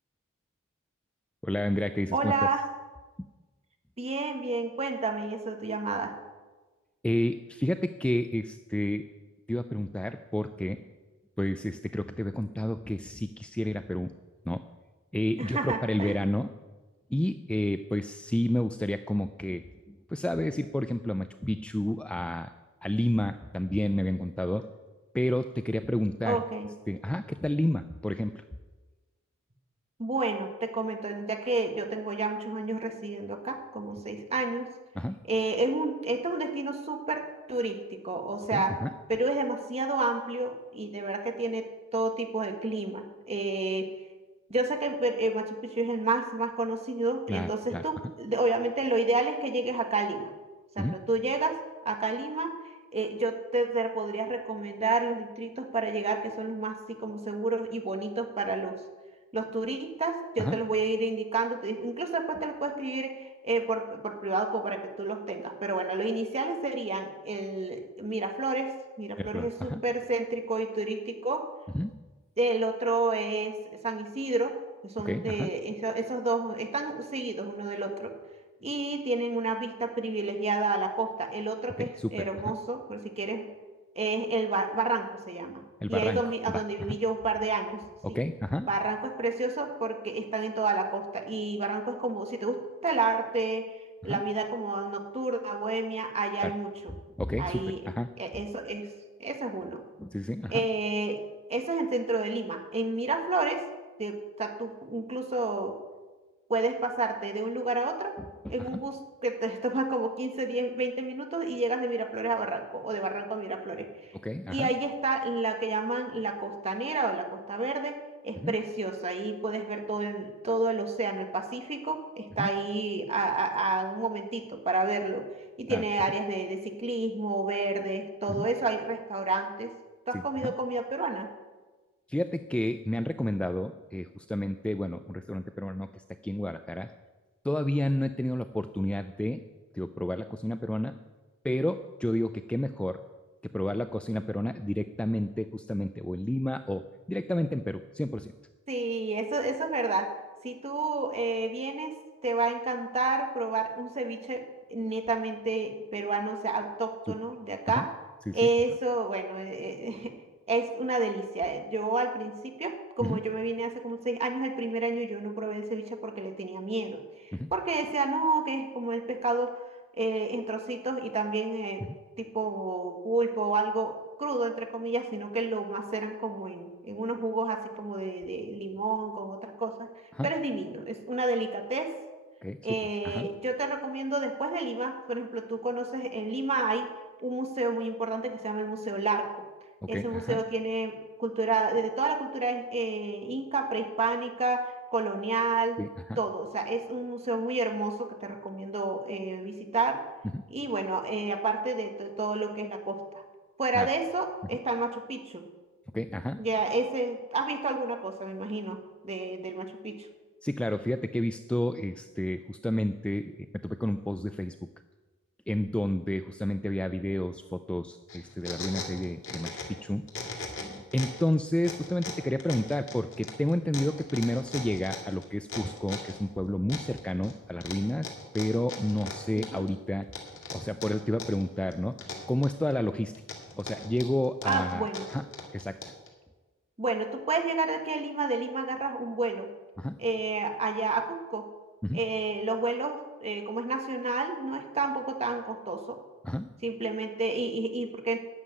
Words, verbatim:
Hola Andrea, ¿qué dices? ¿Cómo estás? Hola, bien, bien, cuéntame y eso de tu llamada. Eh, fíjate que este, te iba a preguntar porque, pues, este, creo que te había contado que sí quisiera ir a Perú, ¿no? Eh, yo creo para el verano y eh, pues sí me gustaría como que, pues, sabes, ir por ejemplo a Machu Picchu, a, a Lima también me habían contado, pero te quería Ok, preguntar, este, ajá, ¿qué tal Lima, por ejemplo? bueno, te comento, ya que yo tengo ya muchos años residiendo acá, como seis años, Ajá, eh, es un, este es un destino súper turístico, o ok, sea, ajá, Perú es demasiado amplio y de verdad que tiene todo tipo de clima. Eh, yo sé que eh, Machu Picchu es el más, más conocido, claro, entonces claro, tú, ajá, de- obviamente lo ideal es que llegues acá a Lima, o sea, ujú, pero tú llegas acá a Lima. Eh, yo te, te podría recomendar los distritos para llegar, que son los más así como seguros y bonitos para los los turistas. Yo te los voy ajá, a ir indicando, te- incluso después te los puedo escribir eh, por, por privado como para que tú los tengas. Pero bueno, los iniciales serían el Miraflores. Miraflores Miraflores, es ajá, súper céntrico y turístico. ujú, El otro es San Isidro, que ok, son ajá. de esos, esos dos, están seguidos uno del otro. Y tienen una vista privilegiada a la costa. El otro que Ok, es súper. Ajá. hermoso, por si quieres, es el Bar- Barranco se llama. El Y ahí barranco. donde, a Va. donde viví Ajá. yo un par de años, Ok, sí. ajá. Barranco es precioso porque están en toda la costa. Y Barranco es como, si te gusta el arte, la Ajá. vida como nocturna, bohemia, allá hay Claro. mucho. Ok, súper. Ahí, Ajá. e- eso es, eso es uno. Sí, sí, ajá. Eh, ese es el centro de Lima. En Miraflores, te- o sea, tú incluso puedes pasarte de un lugar a otro en un Ajá. bus que te toma como quince, diez, veinte minutos y llegas de Miraflores a Barranco o de Barranco a Miraflores. Ok, Y ajá. ahí está la que llaman la Costanera o la Costa Verde. Es Ujú, preciosa. Ahí puedes ver todo el, todo el océano, el Pacífico. Está ujú, ahí a, a- a un momentito para verlo. Y claro. tiene Ok. áreas de, de ciclismo, verdes, todo Ujú, eso. Hay restaurantes. ¿Tú has sí, comido ajá. comida peruana? Fíjate que me han recomendado eh, justamente, bueno, un restaurante peruano que está aquí en Guadalajara. Todavía no he tenido la oportunidad de, digo, probar la cocina peruana, pero yo digo que qué mejor que probar la cocina peruana directamente, justamente, o en Lima o directamente en Perú, cien por ciento. Sí, eso, eso es verdad. Si tú eh, vienes, te va a encantar probar un ceviche netamente peruano, o sea, Súper. autóctono de Ajá. acá. Sí, sí. Ajá. Eso, bueno, eh, es una delicia. Yo al principio, como Ujú, yo me vine hace como seis años, el primer año yo no probé el ceviche porque le tenía miedo. ujú, Porque decía, no, que es como el pescado eh, en trocitos y también ujú. eh, tipo pulpo o algo crudo, entre comillas, sino que lo maceran como en, en unos jugos así como de, de limón, con otras cosas. Pero es Ajá. divino, es una delicatez. Ok, súper. Ajá. Eh, yo te recomiendo después de Lima, por ejemplo, tú conoces, en Lima hay un museo muy importante que se llama el Museo Larco. Ok, Ese museo ajá. tiene cultura, desde toda la cultura eh, inca, prehispánica, colonial, Sí, ajá. todo. O sea, es un museo muy hermoso que te recomiendo eh, visitar. Ujú, Y bueno, eh, aparte de, to- todo lo que es la costa. Fuera claro. de eso Ujú, está el Machu Picchu. ok, ajá. Ya ese, ¿has visto alguna cosa, me imagino, de, del Machu Picchu? Sí, claro. Fíjate que he visto, este, justamente, eh, me topé con un post de Facebook en donde justamente había videos, fotos, este, de las ruinas ahí de, de Machu Picchu. Entonces, justamente te quería preguntar, porque tengo entendido que primero se llega a lo que es Cusco, que es un pueblo muy cercano a las ruinas, pero no sé ahorita, o sea, por eso te iba a preguntar, ¿no? ¿Cómo es toda la logística? O sea, llego Ah, a... bueno. Ajá, exacto. Bueno, tú puedes llegar de aquí a Lima, de Lima agarras un vuelo Ajá. eh, allá a Cusco. Ujú, Eh, los vuelos, eh, como es nacional, no es tampoco tan costoso. ajá. Simplemente, y, y, y porque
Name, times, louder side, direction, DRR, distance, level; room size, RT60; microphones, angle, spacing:
voice 1, 1.4-2.3 3.2-3.3 7.0-9.1 9.5-10.8 11.4-14.2 14.5-14.7 15.1-16.5 17.1-22.5 22.8-24.6 25.1-26.4 26.9-28.4 35.0-35.2 38.5-38.9 47.3-47.8 50.8-51.0 60.4-60.6 69.2-69.8 71.7-71.9 75.0-75.5 82.0-82.1 85.8-86.2 86.5-86.6 88.0-88.7 94.0-94.2 96.4-96.5 97.2-98.1 100.0-100.7 108.4-108.8 114.1-114.7 118.4-118.6 122.4-122.5 125.7-125.8 128.4-128.5 130.1-130.5 132.1-136.9 137.4-139.4 139.7-141.0 141.4-143.0 143.4-148.3 157.1-157.2 157.7-157.9 158.3-158.5 163.0-163.2 167.3-167.5 180.1-180.3 182.4-182.8 183.0-183.3 189.9-190.4 195.8-196.2 200.3-200.4 203.7-203.9 205.9-206.4 210.4-214.6 215.5-230.1 230.5-232.0 232.3-233.1 233.5-235.2 235.5-235.9 239.8-240.0 241.8-242.0 246.2-246.5, left 1 dB, 5° left, 10 dB, 0.3 m, -31 dB
voice 2, 2.1-2.6 4.0-6.1 15.4-16.1 26.2-26.7 30.0-34.7 35.3-38.8 39.1-43.9 44.5-50.3 50.7-51.6 51.8-52.5 52.9-58.8 59.3-68.7 69.0-71.4 72.4-73.6 73.8-74.6 74.8-78.1 78.6-83.4 84.0-85.6 85.9-87.8 88.1-88.2 88.7-93.7 94.0-96.7 97.4-97.8 98.2-98.9 99.2-99.8 100.5-101.2 101.5-103.6 104.0-105.7 106.5-108.2 108.5-113.9 114.5-118.0 118.2-125.2 125.6-129.7 130.1-131.3 148.7-150.1 150.4-151.9 152.2-154.4 154.7-157.9 158.3-160.1 160.5-167.0 167.5-169.6 170.0-171.8 172.2-179.9 180.2-181.9 182.6-186.9 187.2-189.4 189.9-195.8 196.2-200.0 200.5-203.2 203.6-205.4 206.4-210.1 229.3-229.7 234.4-235.0 236.8-239.5 240.0-241.5 241.9-246.0 246.6-248.2, right 3 dB, 30° right, 5 dB, 1.4 m, -30 dB
sound 1, 218.1-219.8 220.1-221.2 221.6-226.2 226.7-227.3 227.6-229.7 230.1-231.4 231.7-232.7 233.1-236.1, left 4 dB, 65° left, 2.2 m, -38 dB
11.5 x 7.3 x 9.7 m, 1.2 s
head